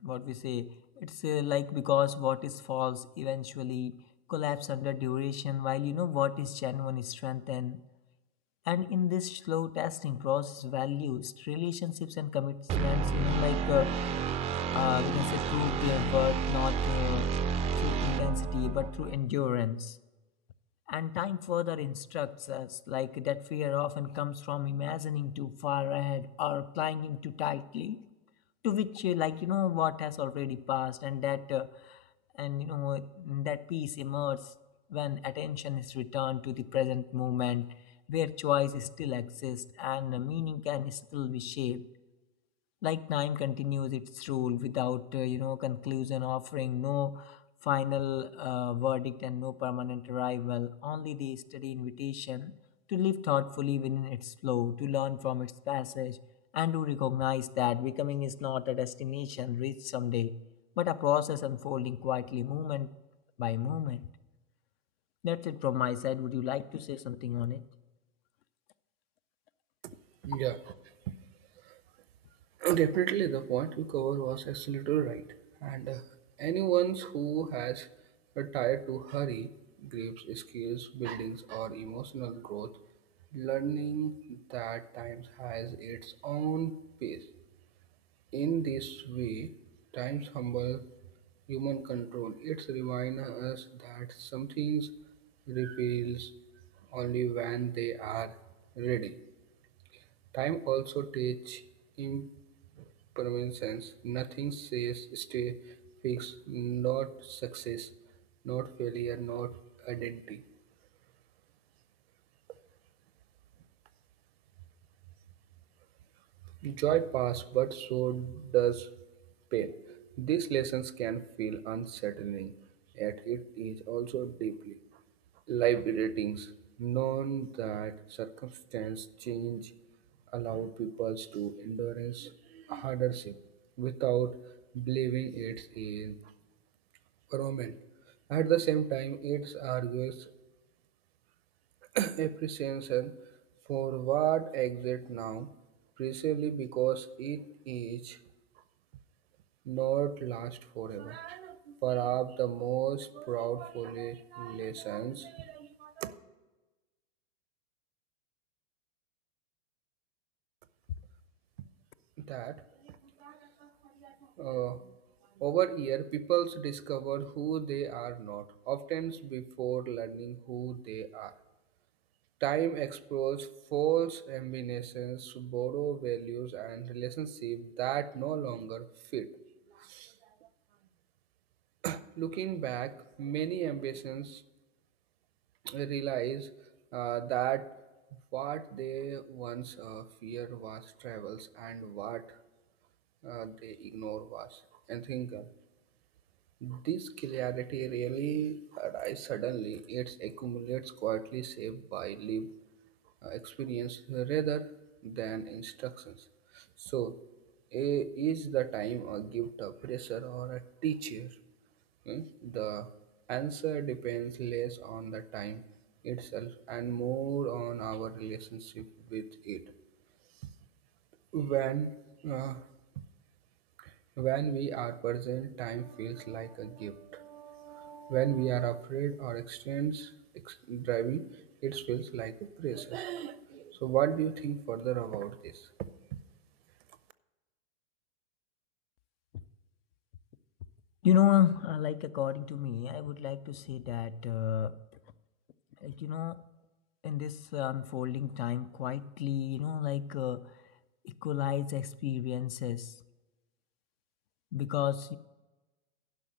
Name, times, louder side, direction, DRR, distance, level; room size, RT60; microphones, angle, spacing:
voice 1, 0.0-4.0 4.3-7.8 8.7-17.3 17.8-20.0 20.9-28.0 28.6-32.0 32.4-34.5 34.9-37.7 38.1-41.8 42.8-52.5 52.9-56.2 56.5-60.3 60.8-62.9 63.4-64.0 65.2-67.6 241.0-244.8 245.8-246.4 247.0-250.4 251.0-252.9 254.5-255.2, left 11 dB, 60° left, 15 dB, 0.6 m, -32 dB
sound 1, 12.7-19.2, right 6 dB, 20° right, 0.4 m, -31 dB
voice 2, 70.2-70.6 71.1-71.2 71.6-71.8 72.6-75.2 75.6-76.0 76.4-77.9 78.4-79.5 79.8-82.7 83.3-86.7 87.0-87.3 88.3-89.5 89.9-90.8 91.5-94.9 95.5-96.3 96.9-98.3 98.8-99.1 100.3-101.6 102.0-102.3 102.8-102.9 103.2-105.7 106.0-107.9 108.4-110.4 116.6-118.9 119.5-122.5 122.9-124.8 125.5-126.5 126.8-129.7 130.3-133.4 133.8-134.4 134.7-136.2 137.3-137.7 138.3-140.3 141.9-143.1 143.7-145.5 146.0-148.2 149.6-156.1 162.2-164.9 165.4-171.3 172.4-178.9 179.1-179.3 179.7-180.1 181.8-184.4 185.6-186.5 186.9-187.7 188.3-192.4 193.2-194.6 194.9-195.5 196.6-202.5 203.2-204.7 205.0-206.2 206.5-207.1 207.7-211.3 212.1-212.9 213.3-215.6 216.0-219.6 221.3-221.9 222.2-222.6 223.8-231.2 231.6-235.7, right 11 dB, 65° right, 16 dB, 0.7 m, -34 dB
11.5 x 5.4 x 6.3 m, 1.2 s
hypercardioid pair, 115°, 34 cm